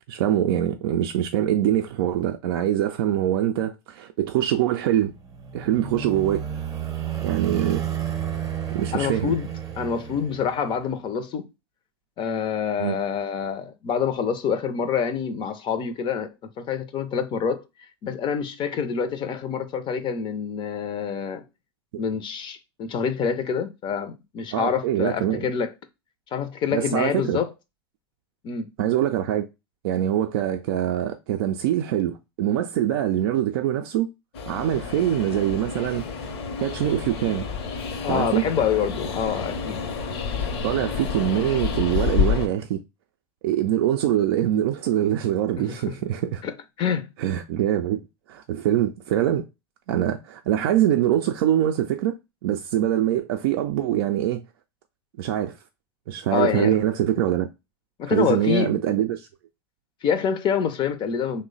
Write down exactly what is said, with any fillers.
مش فاهمه يعني، مش مش فاهم ايه الدنيا في الحوار ده. انا عايز افهم، هو انت بتخش جوه الحلم، الحلم بيخش جواك يعني؟ مش مش انا فاهم. المفروض انا المفروض بصراحه بعد ما خلصته، مم. آه بعد ما خلصته اخر مره يعني مع اصحابي وكده، انا اتفرجت عليه تقريبا ثلاث مرات. بس انا مش فاكر دلوقتي عشان اخر مره اتفرجت عليه كان من آه من ش... من شهرين ثلاثه كده، فمش اه اوكي، هعرف لا افتكر تمام. لك مش هعرف افتكر لك بس على النهايه فكره بالظبط. امم عايز اقول لك على حاجه، يعني هو ك ك كتمثيل حلو. الممثل بقى ليوناردو دي كابريو نفسه عمل فيلم زي مثلا كاتش مي اف يو كان، اه تعرفه؟ بحبه قوي برضه، اه اكيد. طالع فيه كميه الورق الوان يا اخي، ابن العنصر ابن العنصر الغربي. جامد الفيلم فعلا. انا انا حاسس ان ابن العنصر خدوا منه نفس الفكره، بس بدل ما يبقى فيه اب و- يعني ايه، مش عارف مش اه عارف هل هي يعني نفس الفكره ولا لا. مثلا حاسس هو ان هي في متقلده شويه. في افلام كتير قوي مصريه متقلده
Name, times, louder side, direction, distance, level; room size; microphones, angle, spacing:
voice 1, 0.1-5.1 5.5-6.4 7.2-7.8 8.7-9.3 12.8-13.0 21.9-22.1 24.5-25.5 26.7-27.4 28.8-29.5 29.8-34.1 34.5-37.5 38.1-38.4 40.6-42.8 43.4-46.4 47.2-48.0 48.3-49.4 49.9-54.4 55.2-55.6 56.1-57.5 58.1-59.3, right 11 dB, 65° right, 0.4 m, -24 dB
sound 1, 5.1-10.8, right 9 dB, 25° right, 0.8 m, -31 dB
voice 2, 8.9-9.5 9.8-11.5 12.2-17.6 18.0-21.4 22.0-25.7 26.3-27.5 28.4-28.7 38.0-39.8 45.6-45.8 46.4-47.1 56.3-56.8 58.0-58.7 60.0-61.4, left 7 dB, 35° left, 0.5 m, -26 dB
Train, 34.3-42.5, left 6 dB, 70° left, 0.8 m, -29 dB
3.0 x 2.1 x 3.8 m
hypercardioid pair, 85°, 13 cm